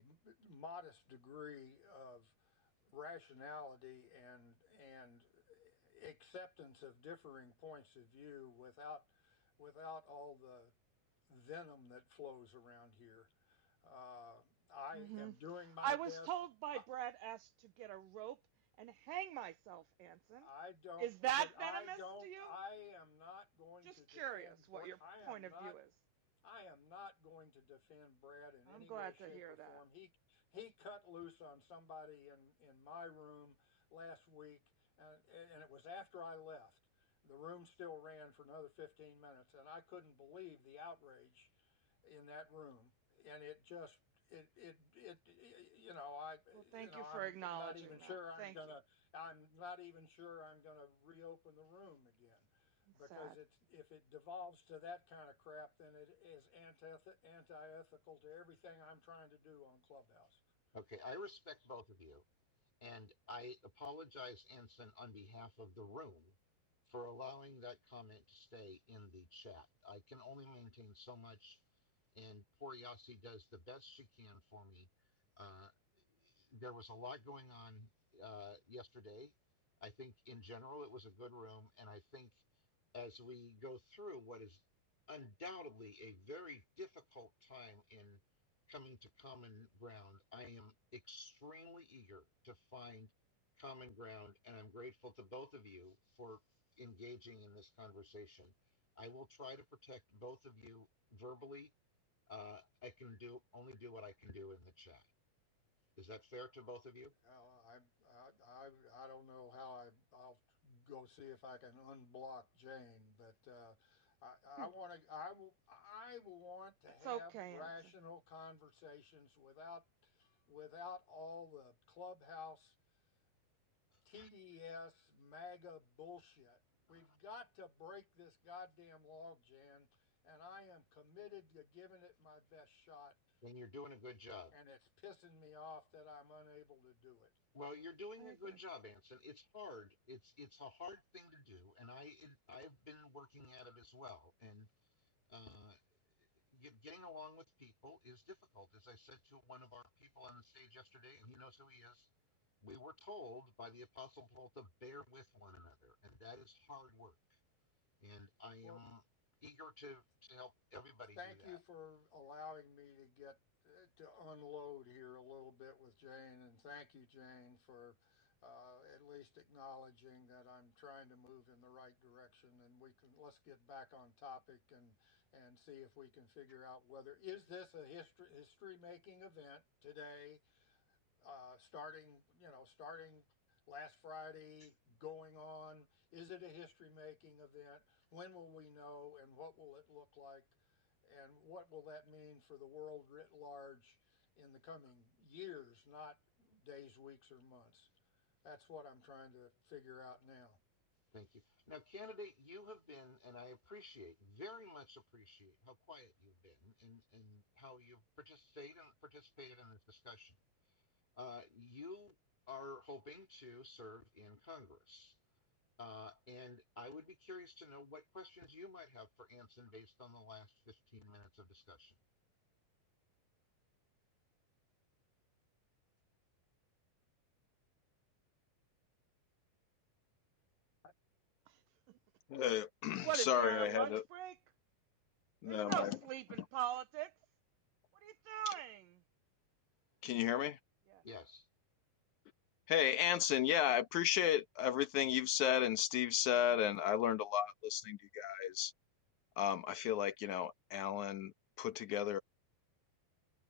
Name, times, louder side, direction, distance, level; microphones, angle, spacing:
voice 1, 0.0-2.3 2.9-10.7 11.3-16.3 16.7-16.8 20.4-21.1 21.4-25.8 26.4-34.6 35.0-36.8 37.2-41.5 42.0-44.0 44.3-52.5 52.9-60.4 107.3-119.9 120.2-122.7 124.1-126.6 126.9-129.9 130.2-133.1 134.5-137.3 158.6-158.8 161.2-163.4 163.7-180.8 181.2-183.2 183.7-190.5 191.0-194.0 194.4-197.9 198.4-200.6 230.8-230.9, left 5 dB, 85° left, 5.3 m, -53 dB
voice 2, 14.9-15.3 15.8-18.4 18.8-20.5 21.0-22.5 23.8-25.0 25.3-25.9 28.7-29.8 46.7-48.5 53.1-53.4 114.6-114.7 117.1-117.7 138.2-138.6 233.0-234.4 235.5-237.1 238.0-239.0 240.9-241.0, right 12 dB, 85° right, 2.6 m, -43 dB
voice 3, 60.7-62.2 62.8-66.3 66.9-71.6 72.1-74.9 75.4-75.7 76.2-79.3 79.8-82.3 82.9-84.6 85.1-88.2 88.7-93.1 93.6-96.4 96.8-98.5 99.0-101.7 102.3-105.0 106.0-107.1 124.2-124.3 126.9-127.2 133.4-134.6 137.5-144.7 145.3-145.8 146.5-152.1 152.6-157.1 158.0-159.0 159.4-160.0 160.3-161.6 176.5-176.6 201.1-210.4 211.2-212.2 212.5-215.2 215.8-221.9 241.0-241.5, left 3 dB, 15° left, 2.1 m, -53 dB
voice 4, 232.3-234.0 235.4-235.9 240.0-240.6 242.7-248.7 249.4-252.2, left 11 dB, 70° left, 2.3 m, -33 dB
omnidirectional pair, 3.9 m